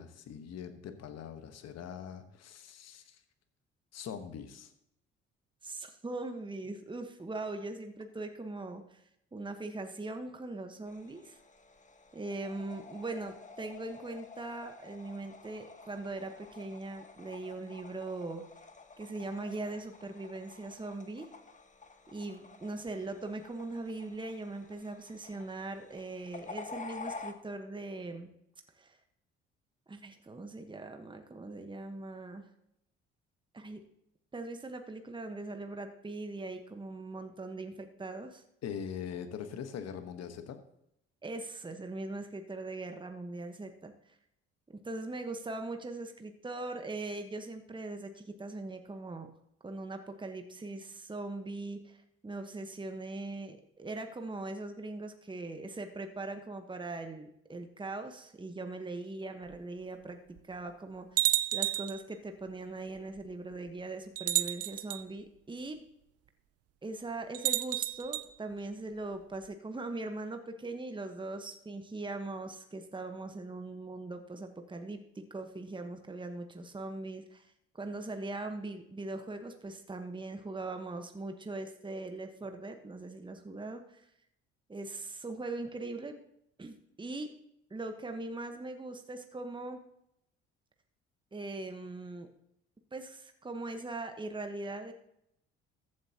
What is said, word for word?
La siguiente palabra será zombies. Zombies. Uf, wow, yo siempre tuve como una fijación con los zombies. Em, bueno, tengo en cuenta en mi mente cuando era pequeña leí un libro que se llama Guía de Supervivencia Zombie y no sé, lo tomé como una Biblia y yo me empecé a obsesionar. Eh, es el mismo escritor de... Ay, ¿cómo se llama? ¿Cómo se llama? Ay, ¿te has visto la película donde sale Brad Pitt y hay como un montón de infectados? Eh, ¿te refieres a Guerra Mundial Z? Eso es el mismo escritor de Guerra Mundial Z. Entonces me gustaba mucho ese escritor. Eh, yo siempre desde chiquita soñé como con un apocalipsis zombie. Me obsesioné. Era como esos gringos que se preparan como para el, el caos y yo me leía, me releía, practicaba como las cosas que te ponían ahí en ese libro de guía de supervivencia zombie. Y esa, ese gusto también se lo pasé como a mi hermano pequeño y los dos fingíamos que estábamos en un mundo posapocalíptico, fingíamos que había muchos zombies. Cuando salían vi- videojuegos, pues también jugábamos mucho este Left four Dead, no sé si lo has jugado. Es un juego increíble y lo que a mí más me gusta es como em, pues como esa irrealidad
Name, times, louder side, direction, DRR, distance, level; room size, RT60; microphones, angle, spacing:
voice 1, 0.0-3.2 3.9-4.7 38.6-40.6, left 8 dB, 55° left, 9 dB, 1.3 m, -42 dB
voice 2, 5.6-9.0 9.3-11.4 12.1-18.4 19.0-21.3 22.1-28.3 28.8-29.0 29.9-32.5 33.5-33.8 34.3-38.4 41.2-43.9 44.7-49.3 49.6-60.2 60.4-65.8 66.8-77.5 77.7-84.0 84.7-86.1 86.6-87.3 87.7-89.8 91.3-92.3 92.9-94.9, right 2 dB, 15° right, 6 dB, 1.2 m, -40 dB
sound 1, 10.9-27.3, left 4 dB, 25° left, 1.2 m, -50 dB
sound 2, 59.5-59.6 60.4-60.5 61.2-62.0 63.2-63.3 64.2-65.0 67.3-68.3, right 14 dB, 50° right, 0.6 m, -30 dB
14.5 x 8.0 x 2.9 m, 0.76 s
hypercardioid pair, 55°, 31 cm